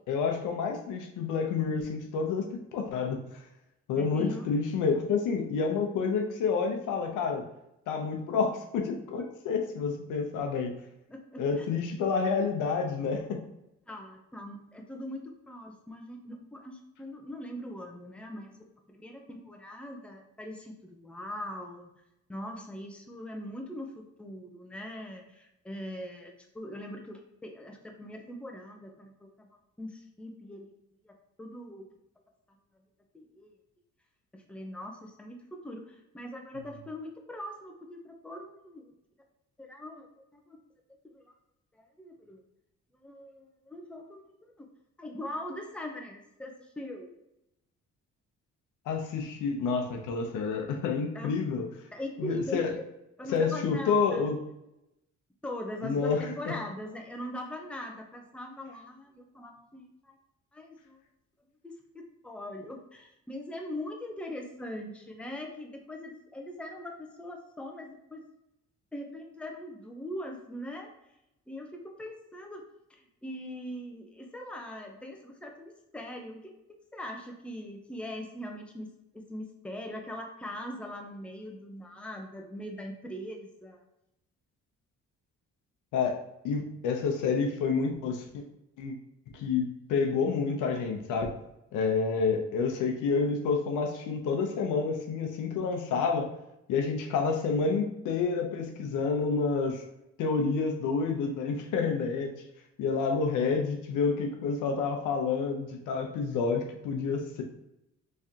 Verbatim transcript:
Eu acho que é o mais triste do Black Mirror, assim, de todas as temporadas. Foi muito Uhum. triste mesmo. Tipo assim, e é uma coisa que você olha e fala, cara, tá muito próximo de acontecer, se você pensar bem. É triste pela realidade, né? Tá, tá. É tudo muito próximo. A gente, eu acho que eu não, não lembro o ano, né? Mas a primeira temporada parecia tudo uau. Nossa, isso é muito no futuro, né? É, tipo, eu lembro que eu, te- acho que a primeira temporada, quando eu tava com um chip e ele via tudo o que ia passar na vida dele. Eu falei, nossa, isso é muito futuro. Mas agora tá ficando muito próximo, porque propõe tirar qualquer coisa dentro do nosso cérebro. Não, não volta muito, não. É igual The Severance, você assistiu? Assistir. Nossa, aquela série é É, incrível. é incrível. Você, Eu você não dava assistiu nada. to... Todas as suas Não. temporadas, né? Eu não dava nada, passava lá e eu falava, gente, ai, mais um para o escritório. Mas é muito interessante, né? Que depois eles, eles eram uma pessoa só, mas depois, de repente, eram duas, né? E eu fico pensando, e, e, sei lá, tem um certo mistério. O que, que que você acha que, que é esse realmente mis- esse mistério? Aquela casa lá no meio do nada, no meio da empresa. Ah, e essa série foi muito boa, assim, que pegou muito a gente, sabe? É, eu sei que eu e minha esposa fomos assistindo toda semana, assim, assim que lançava, e a gente ficava a semana inteira pesquisando umas teorias doidas na internet, ia lá no Reddit ver o que que o pessoal tava falando de tal episódio que podia ser.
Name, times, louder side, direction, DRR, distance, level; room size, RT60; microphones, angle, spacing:
voice 1, 0.1-3.2 3.9-7.4 7.9-10.7 11.4-13.4 48.9-51.6 52.2-52.7 53.3-54.4 55.8-56.6 85.9-86.2 86.4-88.4 88.8-88.9 89.3-91.3 91.7-96.3 96.7-99.8 100.2-102.3 102.8-107.4, left 5 dB, 90° left, 3 dB, 0.7 m, -29 dB
voice 2, 4.0-4.5 11.1-11.7 13.9-18.6 18.9-21.9 22.3-29.5 29.8-30.7 31.0-31.9 33.1-33.5 34.3-38.9 39.6-40.1 40.3-40.6 41.1-41.2 41.7-42.4 42.9-44.5 45.0-47.1 51.1-51.3 51.9-52.8 53.2-54.3 55.4-60.2 60.5-61.0 61.6-68.2 68.9-70.9 71.5-72.6 72.9-76.5 76.9-83.8, left 1 dB, 5° left, 2 dB, 0.6 m, -41 dB
3.6 x 3.2 x 2.7 m, 0.87 s
cardioid pair, 90°, 30 cm